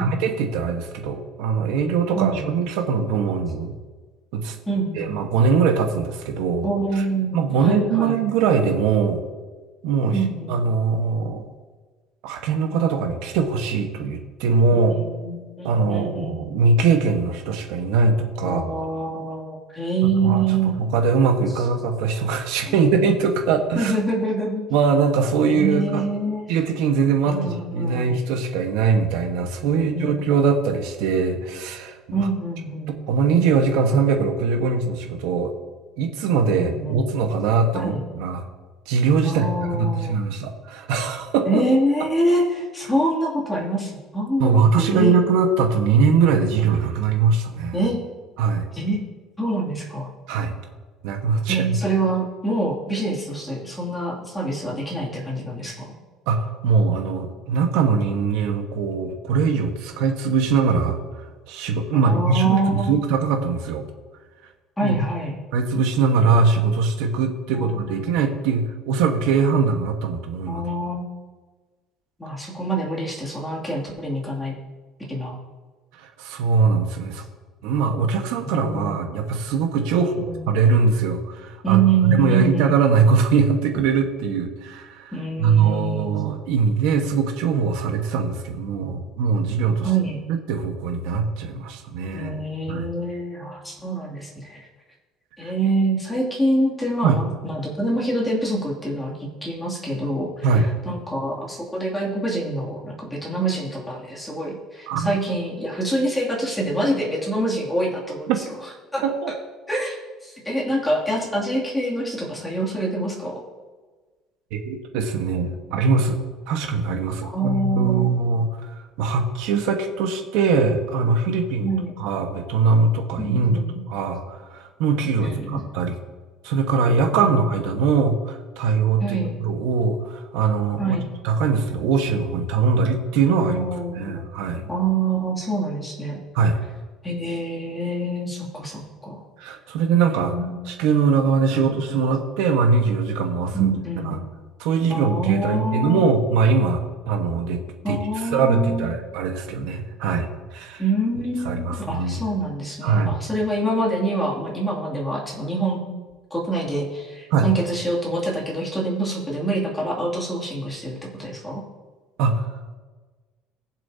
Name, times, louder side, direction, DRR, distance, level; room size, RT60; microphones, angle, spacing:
voice 1, 0.0-3.7 4.3-4.5 4.9-6.7 6.9-7.0 7.3-9.2 9.8-10.2 10.5-11.5 12.2-14.9 15.6-18.7 20.2-24.0 24.7-26.0 26.5-32.3 32.9-35.5 36.0-38.4 38.9-41.6 44.4-47.8 48.4-48.6 50.3-50.5 51.0-51.8 56.3-61.0 61.5-63.9 64.8-65.0 65.5-70.6 76.0-77.2 77.6-85.1 85.4-89.9 90.3-92.4 92.7-92.9 95.4-95.5 97.0-97.2 100.4-100.7 104.9-105.1 108.3-108.4 109.0-109.3 114.5-116.2 116.5-118.7 119.0-121.7 122.0-123.6 123.9-126.0 126.4-133.7 133.9-134.7 136.3-136.6 139.4-140.4 140.7-144.2 144.6-150.8 151.4-152.2 152.8-153.2 157.3-157.5 162.2-162.4, right 5 dB, 85° right, 3 dB, 1.4 m, -21 dB
voice 2, 4.7-5.2 6.6-8.1 10.1-10.6 14.7-16.4 18.4-20.7 22.7-22.8 23.7-24.7 25.5-26.6 27.3-28.2 29.7-30.2 32.1-33.0 36.5-37.1 37.7-38.0 39.2-40.2 41.5-45.1 47.7-48.0 48.7-49.0 49.4-50.1 51.5-55.8 61.9-62.9 64.8-65.3 67.5-68.0 70.5-71.0 72.2-74.5 75.1-75.4 78.4-79.0 80.0-80.5 81.6-82.8 85.1-86.2 89.8-90.2 92.1-94.7 95.4-100.5 100.8-108.3 108.9-109.0 109.7-109.9 110.2-113.4 117.2-118.1 121.6-121.9 123.2-123.8 125.2-125.6 127.1-127.5 129.0-129.4 130.8-131.1 133.4-134.3 134.7-136.2 137.0-139.2 139.9-140.5 141.5-141.8 143.5-144.2 144.9-146.1 147.8-148.9 150.8-156.0 156.3-161.6, right 2 dB, 10° left, -4 dB, 2.7 m, -25 dB
20.5 x 7.5 x 2.8 m, 1.3 s
cardioid pair, 150°, 0 cm